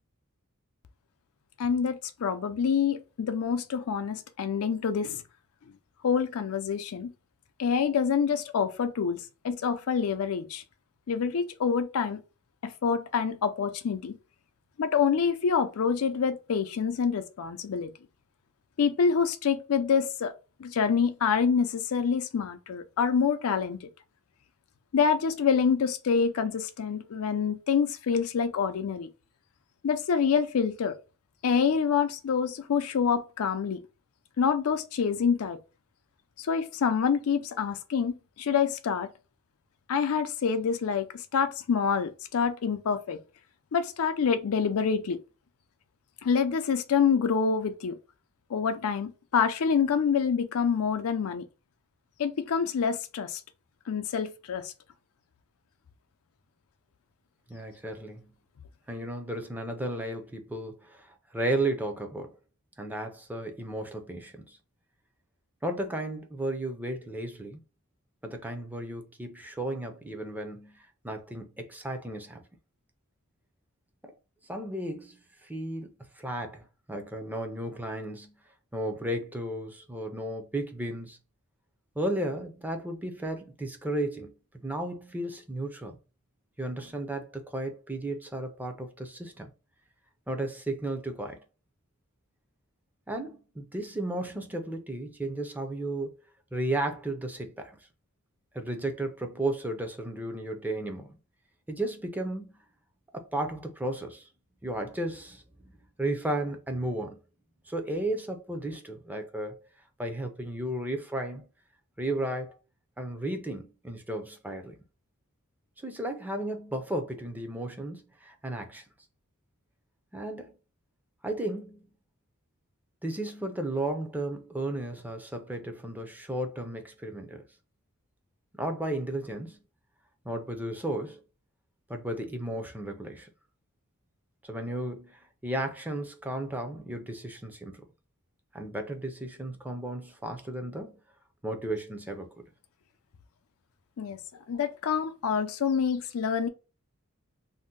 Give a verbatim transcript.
And that's probably the most honest ending to this whole conversation. A I doesn't just offer tools, it's offer leverage. Leverage over time, effort and opportunity. But only if you approach it with patience and responsibility. People who stick with this uh, journey aren't necessarily smarter or more talented. They are just willing to stay consistent when things feels like ordinary. That's the real filter. A I rewards those who show up calmly, not those chasing type. So if someone keeps asking, should I start? I had say this like start small, start imperfect, but start le- deliberately. Let the system grow with you. Over time, partial income will become more than money. It becomes less trust and self trust. Yeah, exactly. And you know, there is another layer people rarely talk about, and that's uh, emotional patience. Not the kind where you wait lazily, but the kind where you keep showing up even when nothing exciting is happening. Some weeks feel flat, like uh, no new clients, no breakthroughs, or no big wins. Earlier, that would be felt discouraging, but now it feels neutral. You understand that the quiet periods are a part of the system, not a signal to quiet. And this emotional stability changes how you react to the setbacks. A rejected proposal doesn't ruin your day anymore. It just becomes a part of the process. You adjust, refine, and move on. So A I support this too, like uh, by helping you reframe, rewrite, and rethink instead of spiraling. So it's like having a buffer between the emotions and actions. And I think this is for the long term earners are separated from the short term experimenters, not by intelligence, not by the resource, but by the emotion regulation. So when your reactions calm down, your decisions improve. And better decisions compounds faster than the motivations ever could. Yes, that calm also makes learning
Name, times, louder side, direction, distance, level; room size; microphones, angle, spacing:
voice 1, 1.6-5.2 6.0-7.1 7.6-10.6 11.1-12.2 12.6-14.2 14.8-17.9 18.8-20.3 20.6-23.9 24.9-29.1 29.8-31.0 31.4-33.8 34.4-35.6 36.4-39.1 39.9-43.2 43.7-45.2 46.2-48.0 48.5-51.5 52.2-53.4 53.9-54.7 144.0-144.2 144.5-146.5, left 6 dB, 85° left, 0.4 m, -27 dB
voice 2, 57.5-58.3 58.9-62.3 62.8-64.6 65.6-67.6 68.2-72.4 74.5-75.9 76.2-78.3 78.7-81.2 82.0-84.3 84.6-86.0 86.6-89.5 90.3-91.4 93.1-96.2 96.5-97.8 98.5-101.2 101.7-102.5 103.1-104.2 104.6-105.7 106.0-107.2 107.7-109.6 110.0-111.4 112.0-112.5 113.0-114.8 115.8-118.8 120.1-120.5 121.2-121.8 123.0-127.4 128.5-129.6 130.2-131.2 131.9-133.3 134.4-137.8 138.5-140.9 141.4-142.3, right 1 dB, 10° right, 0.4 m, -34 dB
2.7 x 2.1 x 3.6 m
head